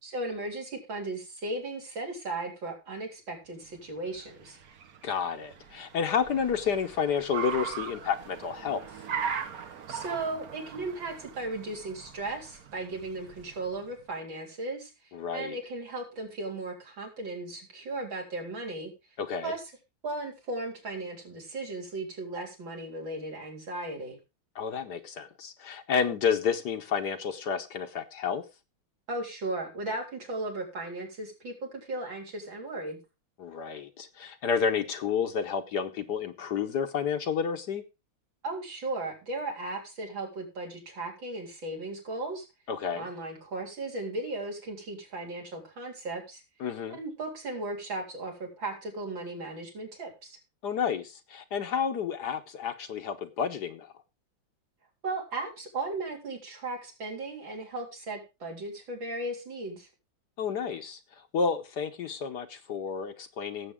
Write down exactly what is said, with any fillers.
So, an emergency fund is savings set aside for unexpected situations. Got it. And how can understanding financial literacy impact mental health? So, it can impact it by reducing stress, by giving them control over finances, and Right. it can help them feel more confident and secure about their money. Okay. Plus, well informed financial decisions lead to less money related anxiety. Oh, that makes sense. And does this mean financial stress can affect health? Oh, sure. Without control over finances, people could feel anxious and worried. Right. And are there any tools that help young people improve their financial literacy? Oh, sure. There are apps that help with budget tracking and savings goals. Okay. Online courses and videos can teach financial concepts, Mm-hmm. and books and workshops offer practical money management tips. Oh, nice. And how do apps actually help with budgeting, though? Well, apps automatically track spending and help set budgets for various needs. Oh, nice. Well, thank you so much for explaining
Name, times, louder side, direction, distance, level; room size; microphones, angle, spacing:
voice 1, 0.0-4.6 9.9-14.9 15.3-18.9 19.4-19.6 20.0-24.2 29.1-33.0 38.4-42.5 42.9-46.4 47.0-50.4 55.0-59.9, right 2 dB, 70° right, 4.4 m, -36 dB
Car, 3.8-14.0, right 7 dB, 50° right, 1.4 m, -40 dB
voice 2, 5.0-8.8 15.1-15.6 19.2-19.5 24.5-28.4 33.4-37.8 42.7-43.1 46.6-47.0 50.6-53.9 60.4-61.0 61.3-63.7, left 6 dB, 60° left, 1.4 m, -30 dB
17.0 x 7.6 x 3.6 m
omnidirectional pair, 2.2 m